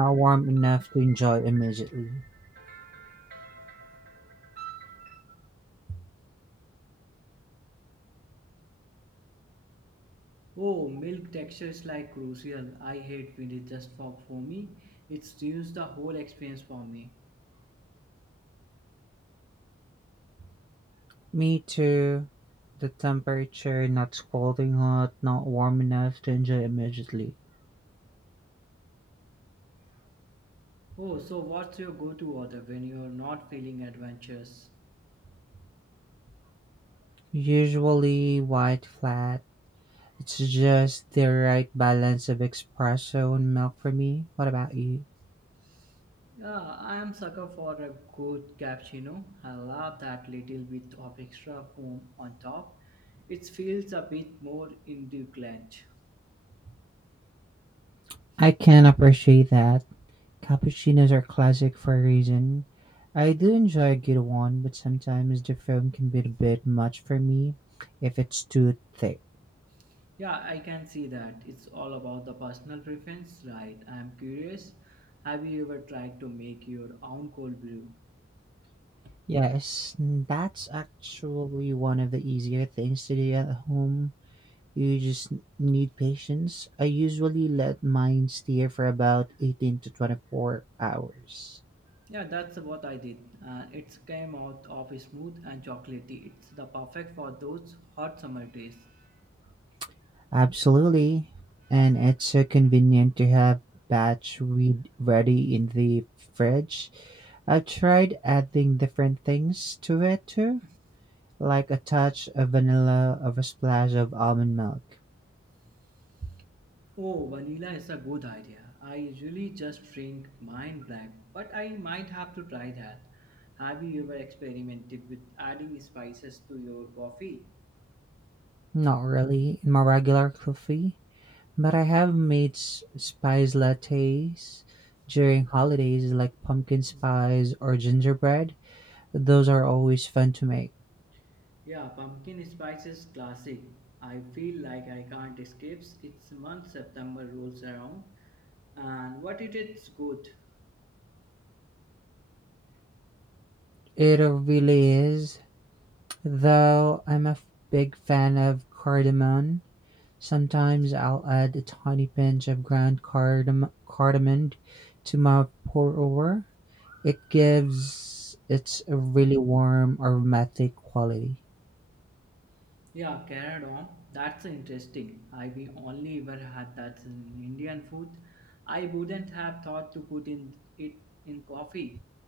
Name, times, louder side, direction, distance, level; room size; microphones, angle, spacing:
voice 1, 0.0-2.2 21.3-22.3 22.8-27.3 37.3-39.4 40.3-45.0 58.4-59.8 60.4-62.6 63.1-67.5 68.0-69.2 79.3-84.1 84.8-91.6 100.3-101.3 101.7-103.6 103.9-106.0 106.4-110.6 111.4-114.8 128.7-130.9 131.2-140.7 154.0-155.4 156.2-157.4 157.7-159.6 160.2-166.4 166.8-170.7 170.9-171.4, right 2 dB, 25° right, 0.3 m, -23 dB
voice 2, 0.6-5.2 10.6-17.2 31.0-34.7 46.3-52.8 53.3-55.9 70.2-78.0 92.1-99.1 101.9-102.0 110.6-110.8 117.0-127.5 141.7-148.2 148.7-150.4 172.9-182.0, right 1 dB, 45° right, 0.7 m, -38 dB
2.4 x 2.2 x 2.5 m
head